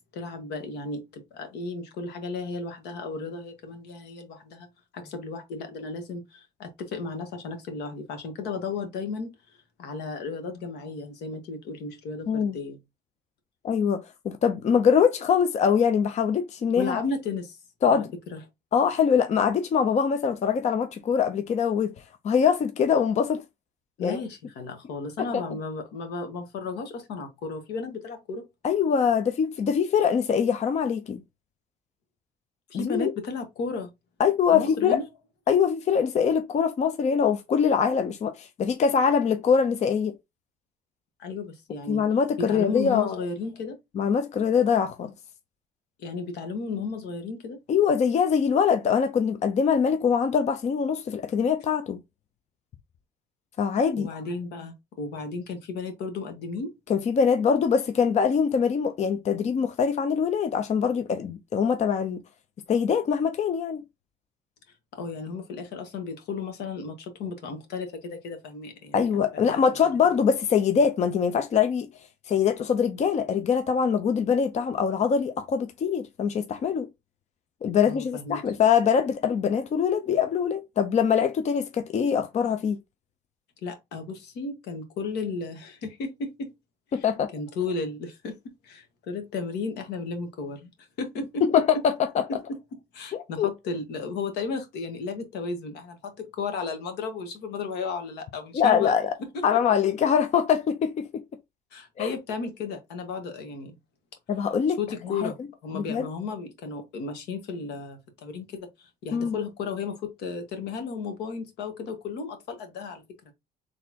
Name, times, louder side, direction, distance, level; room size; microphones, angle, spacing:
voice 1, 0.1-4.7 4.9-9.3 9.8-12.8 16.8-17.6 17.9-18.0 18.3-18.4 24.0-28.4 32.7-33.9 34.5-35.0 41.2-42.0 42.4-43.8 46.0-47.6 54.0-56.7 64.9-69.1 69.4-69.6 77.8-78.4 83.6-86.5 87.0-87.1 87.3-88.4 88.6-90.7 91.0-91.6 92.5-92.6 92.9-99.0 99.3-99.4 101.7-103.7 104.8-105.4 105.6-113.0, left 4 dB, 80° left, 1.5 m, -34 dB
voice 2, 13.6-17.0 17.8-18.1 18.7-21.9 22.2-23.4 24.0-24.2 25.2-25.4 28.6-31.2 32.7-33.1 34.2-35.0 35.5-40.2 41.9-43.2 44.0-45.1 47.7-52.0 53.6-54.1 56.9-62.2 62.7-63.8 68.9-71.9 72.3-76.9 77.6-82.8 86.9-87.3 91.4-92.2 93.1-93.5 98.5-99.1 99.4-101.2 102.0-102.1 104.3-104.8 105.2-105.3 105.7-106.1 109.1-109.4, left 7 dB, 45° left, 0.6 m, -23 dB
4.1 x 3.4 x 2.8 m
cardioid pair, 110°, 17 cm